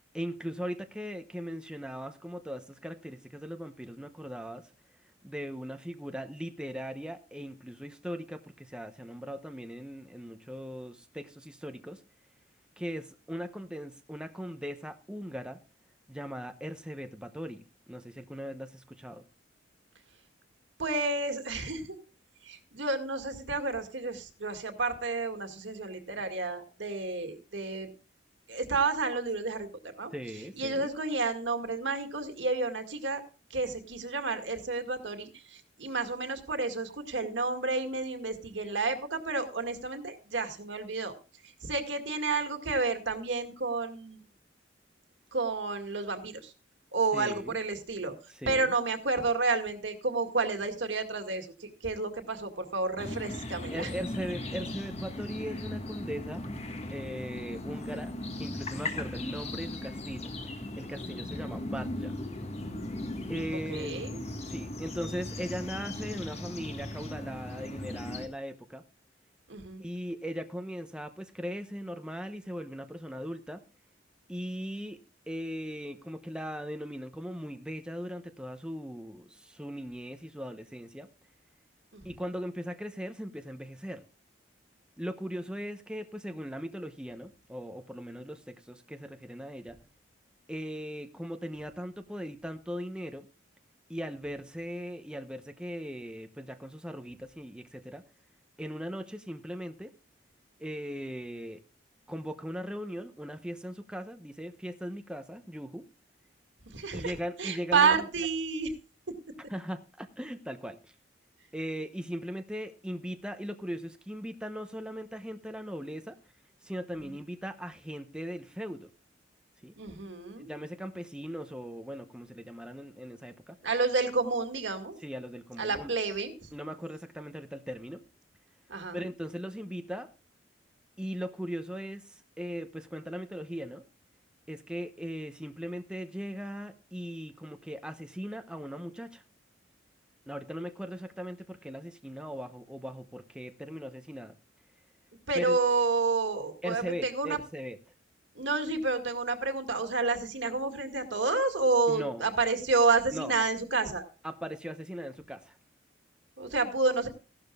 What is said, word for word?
E incluso ahorita que, que mencionabas como todas estas características de los vampiros, me acordabas de una figura literaria e incluso histórica, porque se ha, se ha nombrado también en, en muchos textos históricos, que es una, condes- una condesa húngara llamada Erzsébet Báthory. No sé si alguna vez la has escuchado. Pues yo no sé si te acuerdas que yo, yo hacía parte de una asociación literaria de, de... Estaba basada en los libros de Harry Potter, ¿no? Sí, Y ellos sí. escogían nombres mágicos y había una chica que se quiso llamar Erzsébet Báthory y más o menos por eso escuché el nombre y medio investigué en la época, pero honestamente ya se me olvidó. Sé que tiene algo que ver también con, con los vampiros o algo por Sí, el estilo, pero sí. no me acuerdo realmente como cuál es la historia detrás de eso, qué, qué es lo que pasó, por favor, refrescamela. Er- Erzsébet, Erzsébet Báthory es una condesa eh, húngara que incluso me acuerdo el nombre de su castillo. El castillo se llama Batya. Ok, Eh, sí, entonces ella nace en una familia acaudalada, adinerada de la época ujú, y ella comienza, pues crece normal y se vuelve una persona adulta y eh, como que la denominan como muy bella durante toda su, su niñez y su adolescencia y ujú, cuando empieza a crecer se empieza a envejecer. Lo curioso es que, pues según la mitología, ¿no? O, o por lo menos los textos que se refieren a ella, eh, como tenía tanto poder y tanto dinero, y al verse, y al verse que, pues ya con sus arruguitas y, y etcétera, en una noche simplemente eh, convoca una reunión, una fiesta en su casa, dice fiesta en mi casa, yuhu, y llegan, y llegan una, ¡Party! tal cual. Eh, y simplemente invita, y lo curioso es que invita no solamente a gente de la nobleza, sino también Ujú, invita a gente del feudo, ¿sí? ujú. Llámese campesinos o, bueno, como se le llamaran en, en esa época, A los del común, digamos, sí, a los del a común, la no, plebe. no me acuerdo exactamente ahorita el término, pero Ajá. entonces los invita y lo curioso es, eh, pues cuenta la mitología, ¿no? Es que eh, simplemente llega y como que asesina a una muchacha. No, ahorita no me acuerdo exactamente por qué la asesina o bajo, o bajo por qué terminó asesinada. Pero Pero eh, Ercebet, tengo una... Ercebet. No, sí, pero tengo una pregunta. O sea, ¿la asesina como frente a todos o No, apareció no. asesinada en su casa? Apareció asesinada en su casa. O sea, pudo, no sé.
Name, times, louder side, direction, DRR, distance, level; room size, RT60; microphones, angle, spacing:
voice 1, 0.1-4.7 5.2-12.0 12.8-15.6 16.1-19.2 30.1-30.9 47.1-47.6 48.3-48.7 53.7-56.5 56.9-62.1 63.3-64.0 64.4-68.8 69.8-73.6 74.3-75.0 75.3-81.1 82.0-84.1 85.0-89.8 90.5-93.3 93.9-98.0 98.6-99.9 100.6-101.6 102.1-105.9 106.9-108.0 109.5-110.9 111.5-116.2 116.6-118.9 119.6-119.7 120.4-123.6 125.0-125.9 126.5-128.0 128.9-130.1 131.0-133.8 134.5-139.2 140.3-144.3 145.3-145.6 146.6-147.8 151.9-152.2 153.1-153.3 154.2-155.6, equal, 5° right, 7 dB, 0.7 m, -39 dB
voice 2, 20.8-22.0 22.4-27.9 28.5-29.7 30.0-30.1 30.6-33.2 33.5-41.1 41.6-44.2 45.3-46.5 46.9-48.1 48.5-53.9 63.7-64.2 69.5-69.8 81.9-82.0 106.7-107.1 107.4-108.7 117.0-117.1 119.8-120.5 123.6-125.0 125.6-126.5 128.7-129.0 145.3-147.4 148.4-154.1 156.4-157.1, right 3 dB, 70° right, 6 dB, 2.1 m, -30 dB
sound 1, 53.0-68.3, left 1 dB, 35° left, 1.6 m, -38 dB
16.0 x 12.0 x 2.3 m, 0.33 s
head